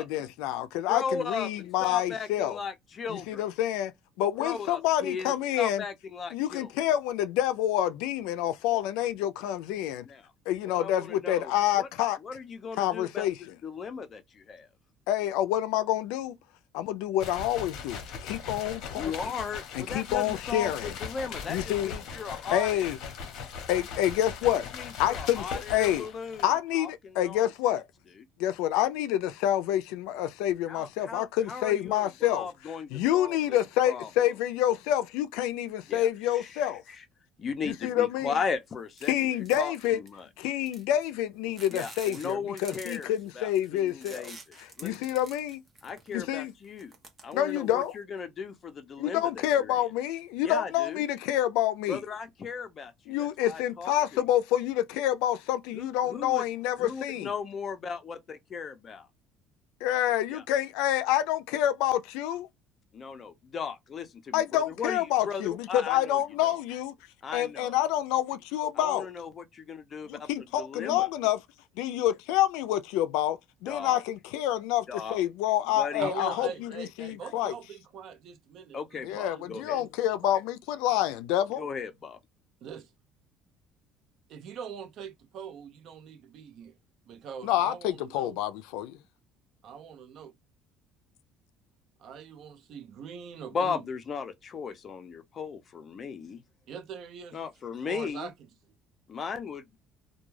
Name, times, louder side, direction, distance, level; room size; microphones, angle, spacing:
voice 1, 0.0-2.6 3.1-3.9 4.2-5.8 6.3-10.1 10.5-12.2 12.8-13.4 15.1-16.4 16.7-19.1 19.7-20.9 21.5-21.9 22.5-23.0 23.7-24.7 25.0-26.1 26.4-27.8 28.4-32.5 32.9-36.8 37.6-38.4 39.1-40.0 40.4-44.3 44.8-45.6 46.1-46.5 47.3-47.9 49.0-52.0 53.1-57.3 59.8-62.5 64.3-66.9 67.3-69.1 70.1-71.4 71.8-77.5 79.0-81.7 87.4-89.0, left 12 dB, 85° left, 0.3 m, -28 dB
voice 2, 0.9-1.5 1.8-3.4 4.4-6.7 10.0-10.3 10.6-11.9 12.2-13.3 13.6-14.7 18.9-22.9 24.7-27.5 30.7-33.6 33.8-34.1 35.9-36.1 36.3-37.0 37.4-39.1 39.6-40.5 41.7-44.4 44.8-44.9 45.8-46.9 47.2-49.8 50.4-51.0 51.9-54.2 55.7-56.4 56.8-59.0 60.3-60.4 62.9-66.5 67.2-67.8 68.7-70.3 70.6-71.1 73.7-74.0 74.9-75.2 75.7-76.1 78.7-79.8 81.5-82.2 93.5-96.4 97.3-98.3 99.1-99.8, left 5 dB, 35° left, 0.5 m, -37 dB
sound 1, 17.2-26.6, left 6 dB, 65° left, 0.7 m, -40 dB
sound 2, 39.0-40.2 40.7-41.2 41.5-46.2 46.6-47.9, right 3 dB, 20° right, 0.8 m, -48 dB
voice 3, 76.0-79.9 80.2-80.4 82.6-82.9 84.3-86.7 87.1-88.4 89.6-90.3 92.0-93.8 96.7-97.4 97.8-98.3, right 7 dB, 55° right, 0.6 m, -42 dB
2.2 x 2.2 x 3.1 m
cardioid pair, 135°, 0 cm